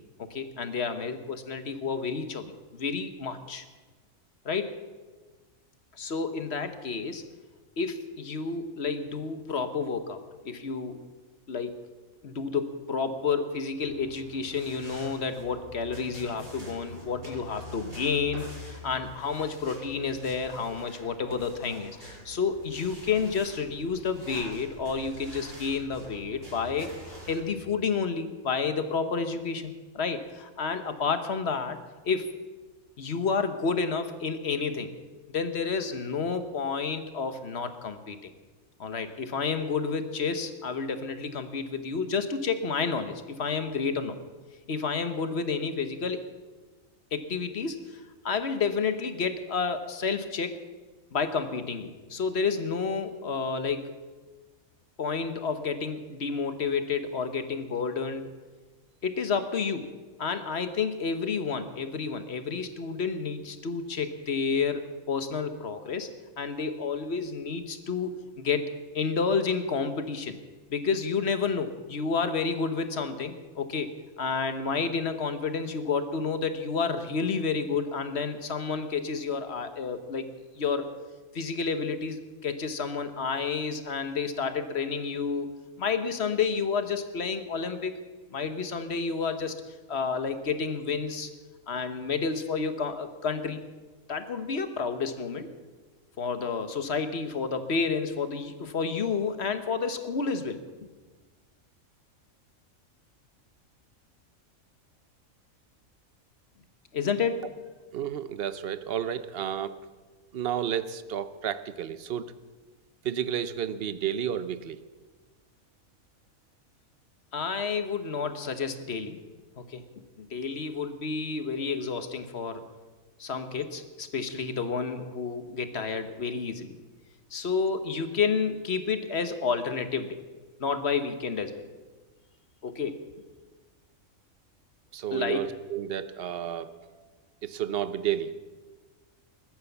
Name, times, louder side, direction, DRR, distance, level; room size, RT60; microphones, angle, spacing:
voice 1, 0.3-3.6 4.4-4.8 6.0-7.2 7.8-11.0 11.5-11.8 12.2-26.9 27.3-31.8 32.0-32.3 33.0-34.9 35.3-38.3 38.8-44.2 44.7-46.2 47.1-50.5 51.1-53.9 55.0-58.3 59.0-59.9 60.2-66.1 66.4-70.4 70.7-73.9 74.2-80.3 80.6-80.9 81.3-88.0 88.3-89.5 89.9-91.3 91.7-93.6 94.1-95.5 96.2-100.6 106.9-107.5 117.3-119.2 119.6-122.6 123.2-126.8 127.3-130.2 130.6-131.6 132.6-133.0 135.1-135.4, left 5 dB, 50° left, 9 dB, 1.3 m, -30 dB
sound 1, 13.8-27.5, equal, 35° right, 6.2 m, -46 dB
voice 2, 107.9-109.8 110.3-112.3 113.0-114.8 134.9-136.7 137.4-138.3, right 9 dB, 50° right, 14 dB, 0.8 m, -31 dB
20.5 x 9.6 x 7.1 m, 1.3 s
omnidirectional pair, 1.4 m